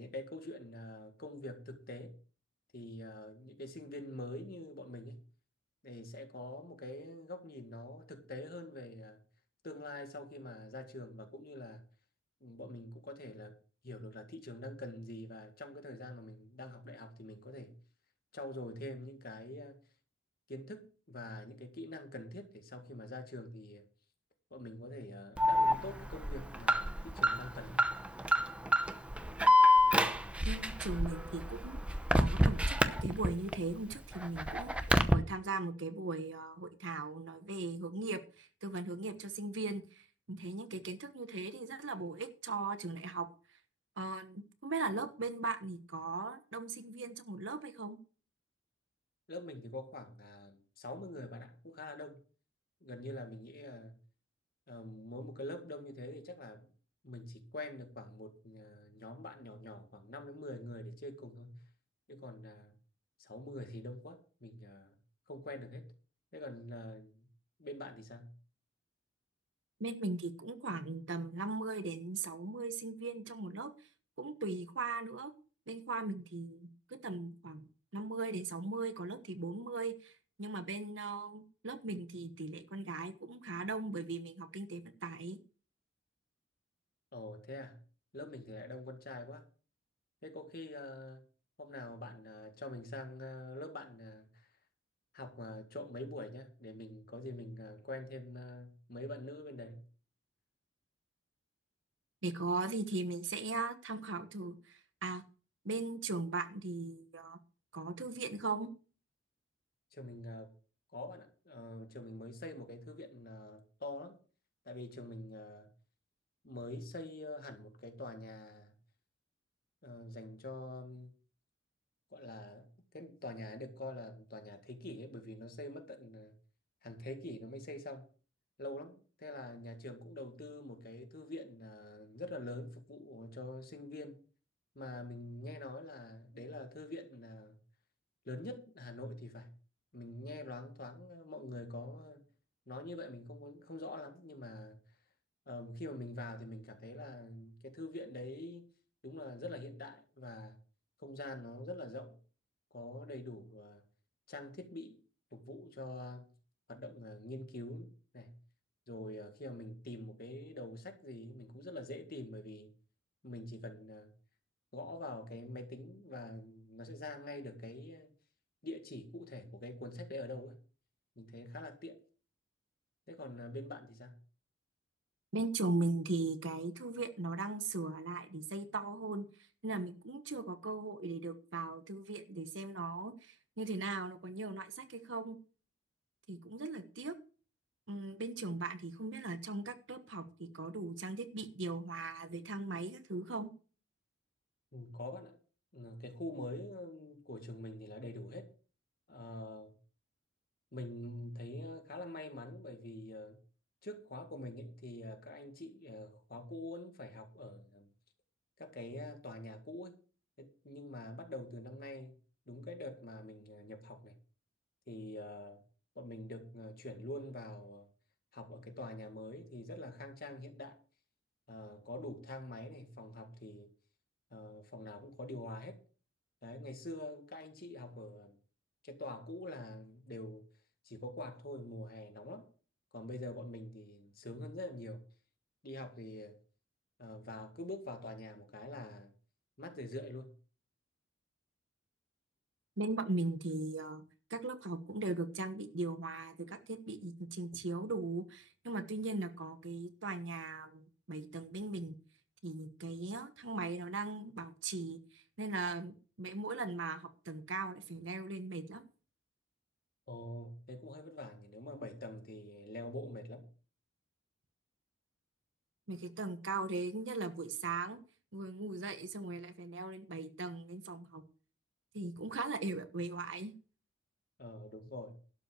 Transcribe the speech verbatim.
Những cái câu chuyện uh, công việc thực tế thì uh, những cái sinh viên mới như bọn mình ấy thì sẽ có một cái góc nhìn nó thực tế hơn về uh, tương lai sau khi mà ra trường, và cũng như là bọn mình cũng có thể là hiểu được là thị trường đang cần gì, và trong cái thời gian mà mình đang học đại học thì mình có thể trau dồi thêm những cái uh, kiến thức và những cái kỹ năng cần thiết để sau khi mà ra trường thì bọn mình có thể uh, đáp ứng tốt công việc mà thị trường đang cần. Trường mình thì cũng có tổ chức cái buổi như thế. Hôm trước thì mình cũng có tham gia một cái buổi uh, hội thảo nói về hướng nghiệp, tư vấn hướng nghiệp cho sinh viên. Mình thấy những cái kiến thức như thế thì rất là bổ ích cho trường đại học. Uh, không biết là lớp bên bạn thì có đông sinh viên trong một lớp hay không? Lớp mình thì có khoảng uh, sáu mươi người bạn ạ, cũng khá là đông. Gần như là mình nghĩ là uh, mỗi một cái lớp đông như thế thì chắc là mình chỉ quen được khoảng một uh, nhóm bạn nhỏ nhỏ khoảng năm đến mười người để chơi cùng thôi. Chứ còn uh, sáu mươi người thì đông quá, mình uh, không quen được hết. Thế còn uh, bên bạn thì sao? Bên mình thì cũng khoảng tầm năm mươi đến sáu mươi sinh viên trong một lớp, cũng tùy khoa nữa. Bên khoa mình thì cứ tầm khoảng năm mươi đến sáu mươi, có lớp thì bốn mươi. Nhưng mà bên ờ, lớp mình thì tỷ lệ con gái cũng khá đông bởi vì mình học kinh tế vận tải ấy. Ồ thế à, lớp mình thì lại đông con trai quá. Thế có khi ờ, hôm nào bạn ờ, cho mình sang ờ, lớp bạn ờ, học ờ, trộm mấy buổi nhé, để mình có gì mình ờ, quen thêm ờ, mấy bạn nữ bên đấy. Để có gì thì mình sẽ tham khảo thử. À, bên trường bạn thì ờ, có thư viện không? Trường mình ờ, có bạn ạ. Ờ, trường mình mới xây một cái thư viện ờ, to lắm. Tại vì trường mình ờ, mới xây ờ, hẳn một cái tòa nhà ờ, dành cho, gọi là cái tòa nhà ấy được coi là tòa nhà thế kỷ ấy, bởi vì nó xây mất tận ờ, hàng thế kỷ nó mới xây xong, lâu lắm. Thế là nhà trường cũng đầu tư một cái thư viện ờ, rất là lớn phục vụ cho sinh viên, mà mình nghe nói là đấy là thư viện ờ, lớn nhất Hà Nội thì phải. Mình nghe loáng thoáng ờ, mọi người có nói như vậy, mình không không rõ lắm, nhưng mà ờ, khi mà mình vào thì mình cảm thấy là cái thư viện đấy đúng là rất là hiện đại, và không gian nó rất là rộng, có đầy đủ ờ, trang thiết bị phục vụ cho hoạt động ờ, nghiên cứu này. Rồi ờ, khi mà mình tìm một cái đầu sách gì mình cũng rất là dễ tìm, bởi vì mình chỉ cần ờ, gõ vào cái máy tính và nó sẽ ra ngay được cái địa chỉ cụ thể của cái cuốn sách đấy ở đâu ấy. Mình thấy khá là tiện. Thế còn ờ, bên bạn thì sao? Bên trường mình thì cái thư viện nó đang sửa lại để xây to hơn, nên là mình cũng chưa có cơ hội để được vào thư viện để xem nó như thế nào, nó có nhiều loại sách hay không, thì cũng rất là tiếc. Ừm, bên trường bạn thì không biết là trong các lớp học thì có đủ trang thiết bị điều hòa với thang máy các thứ không? Ừ, có bạn ạ. Ừ, cái khu mới ừ, của trường mình thì là đầy đủ hết. Ờ, mình thấy ờ, khá là may mắn, bởi vì ờ, trước khóa của mình ấy, thì ờ, các anh chị ờ, khóa cũ vẫn phải học ở ờ, các cái ờ, tòa nhà cũ ấy. Thế nhưng mà bắt đầu từ năm nay, đúng cái đợt mà mình ờ, nhập học này, thì ờ, bọn mình được ờ, chuyển luôn vào ờ, học ở cái tòa nhà mới thì rất là khang trang hiện đại. Ờ, có đủ thang máy này, phòng học thì ờ, phòng nào cũng có điều hòa hết. Đấy, ngày xưa các anh chị học ở cái tòa cũ là đều chỉ có quạt thôi, mùa hè nóng lắm. Còn bây giờ bọn mình thì sướng hơn rất là nhiều. Đi học thì ờ, vào cứ bước vào tòa nhà một cái là mát rười rượi luôn. Bên bọn mình thì ờ, các lớp học cũng đều được trang bị điều hòa rồi các thiết bị trình chiếu đủ. Nhưng mà tuy nhiên là có cái tòa nhà bảy tầng bên mình thì cái thang máy nó đang bảo trì, nên là mấy mỗi lần mà học tầng cao lại phải leo lên mệt lắm. Ồ, thế cũng hơi vất vả nhỉ, nếu mà bảy tầng thì leo bộ mệt lắm. Mấy cái tầng cao thế, nhất là buổi sáng vừa ngủ dậy xong rồi lại phải leo lên bảy tầng lên phòng học thì cũng khá là uể uể oải. Ờ đúng rồi.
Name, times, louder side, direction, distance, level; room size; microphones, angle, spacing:
voice 1, 0.0-2.2 2.7-5.2 5.8-9.2 9.6-11.8 12.4-13.6 13.8-17.8 18.3-19.8 20.5-23.9 24.5-27.8 49.3-52.2 52.8-54.0 54.7-56.7 57.0-61.6 62.1-62.8 63.2-64.9 65.3-65.9 66.3-67.3 67.6-68.3 87.1-87.8 88.1-89.5 90.2-91.2 91.6-94.5 95.1-99.8 109.9-110.5 110.9-114.2 114.7-115.7 116.4-118.7 119.8-121.1 122.1-126.3 126.8-128.1 128.6-134.2 134.8-137.6 138.3-139.5 139.9-142.2 142.7-144.8 145.5-148.7 149.0-150.6 151.0-152.2 152.7-153.8 154.3-155.0 155.3-156.3 156.7-158.4 158.9-162.7 163.2-164.1 164.7-168.1 168.6-170.6 171.2-172.0 173.1-174.2 194.7-195.4 195.7-198.5 199.1-199.8 200.7-203.4 203.8-207.9 208.6-210.0 210.4-212.2 212.5-214.2 214.9-215.6 216.0-217.9 218.3-220.8 221.5-223.7 224.3-225.8 226.4-228.4 228.8-230.4 230.8-232.5 232.9-235.0 235.6-236.4 237.0-239.1 239.6-240.3 260.1-263.5 274.4-275.2, left 1 dB, 55° left, 1.9 m, -45 dB
Alarm, 25.4-33.5 33.9-35.1, left 1 dB, 5° right, 0.8 m, -28 dB
voice 2, 30.4-31.8 32.2-43.3 44.0-48.0 69.8-73.7 74.2-75.3 75.7-77.7 77.9-80.1 80.4-85.4 102.2-105.2 105.6-107.4 107.7-108.7 175.3-179.3 179.6-185.4 186.3-187.1 187.9-193.5 242.8-244.0 244.3-251.9 252.4-258.8 265.9-268.0 268.3-271.2 271.9-273.5, right 3 dB, 85° right, 1.3 m, -39 dB
12.0 x 5.4 x 7.7 m
head